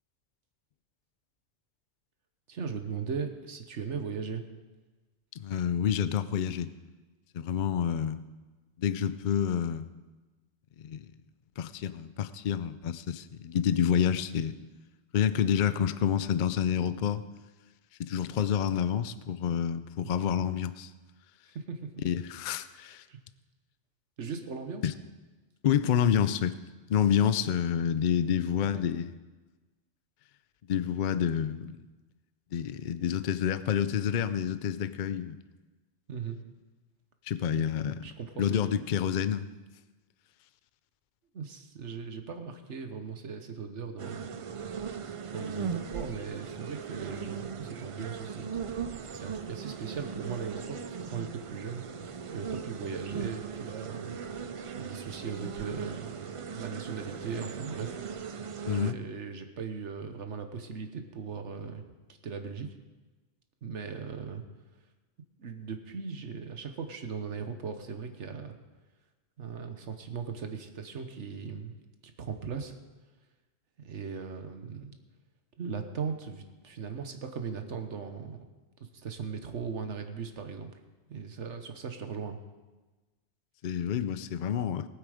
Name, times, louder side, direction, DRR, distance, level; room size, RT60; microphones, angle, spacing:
voice 1, 2.5-4.4 21.5-21.9 23.1-23.2 24.2-24.9 36.1-36.4 37.5-37.6 38.0-38.8 41.3-44.3 45.3-48.5 49.1-51.9 52.3-54.5 54.8-58.0 58.7-61.8 62.2-62.7 63.6-64.4 65.4-68.5 69.4-71.7 72.2-72.7 73.8-74.9 75.6-78.5 78.8-80.7 81.1-82.4, right 6 dB, 80° right, 7 dB, 1.4 m, -38 dB
voice 2, 5.4-6.7 7.3-8.2 8.8-9.9 10.8-11.1 11.6-14.6 15.1-17.2 18.0-20.9 22.0-23.0 24.8-24.9 25.6-26.5 26.9-29.1 30.7-31.8 32.5-35.4 37.3-38.1 38.4-39.5 58.7-59.0 83.6-84.8, left 8 dB, 55° left, 13 dB, 0.6 m, -28 dB
sound 1, 44.0-58.9, right 6 dB, 60° right, 0.3 m, -38 dB
19.0 x 8.3 x 5.0 m, 1.2 s
omnidirectional pair, 1.2 m